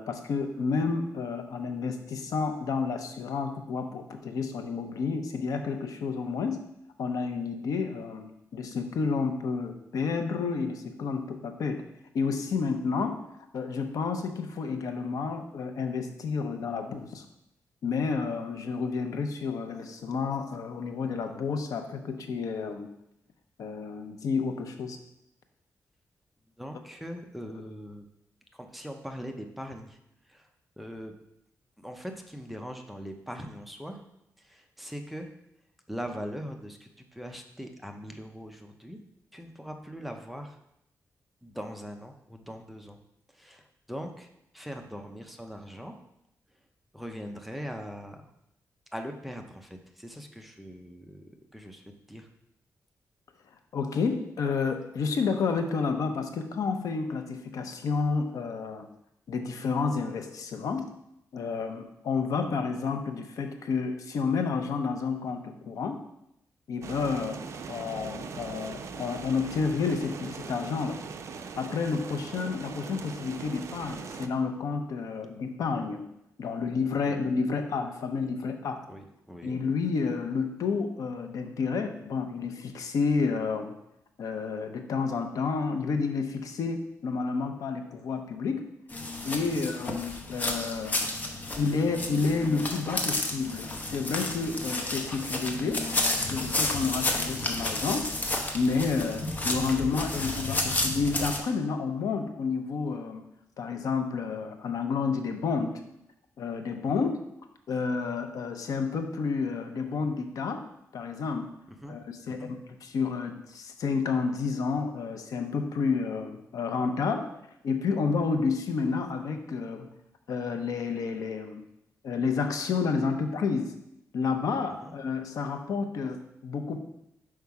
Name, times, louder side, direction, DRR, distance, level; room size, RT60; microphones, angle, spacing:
voice 1, 0.0-6.6 7.0-11.8 12.1-13.2 13.5-17.2 17.8-22.9 23.6-25.0 53.7-58.9 59.3-60.9 61.3-66.0 66.7-67.4 67.7-71.0 71.6-76.1 76.4-78.8 79.4-83.7 84.2-88.6 89.2-91.0 91.6-98.1 98.5-103.3 103.6-105.8 106.4-107.1 107.7-110.6 110.9-111.5 111.9-117.3 117.6-119.9 120.3-121.6 122.0-123.7 124.1-126.8, left 5 dB, 80° left, 7 dB, 0.7 m, -30 dB
voice 2, 26.6-28.1 28.5-30.0 30.2-30.5 30.8-31.2 31.8-34.0 34.4-35.3 35.9-39.0 39.3-40.6 41.4-43.0 43.3-44.3 44.5-45.9 46.5-46.6 46.9-48.3 48.9-52.3 67.3-67.4 77.1-77.2 78.9-79.6 89.5-89.7 99.1-99.2 106.9-107.1 111.8-111.9 112.3-112.5 124.8-124.9, equal, ahead, 3 dB, 0.5 m, -41 dB
sound 1, 66.8-74.3, right 5 dB, 55° right, 0.4 m, -40 dB
sound 2, 88.9-101.4, left 2 dB, 30° left, 0.8 m, -31 dB
5.5 x 4.8 x 4.7 m, 0.80 s
wide cardioid pair, 155°, 6 cm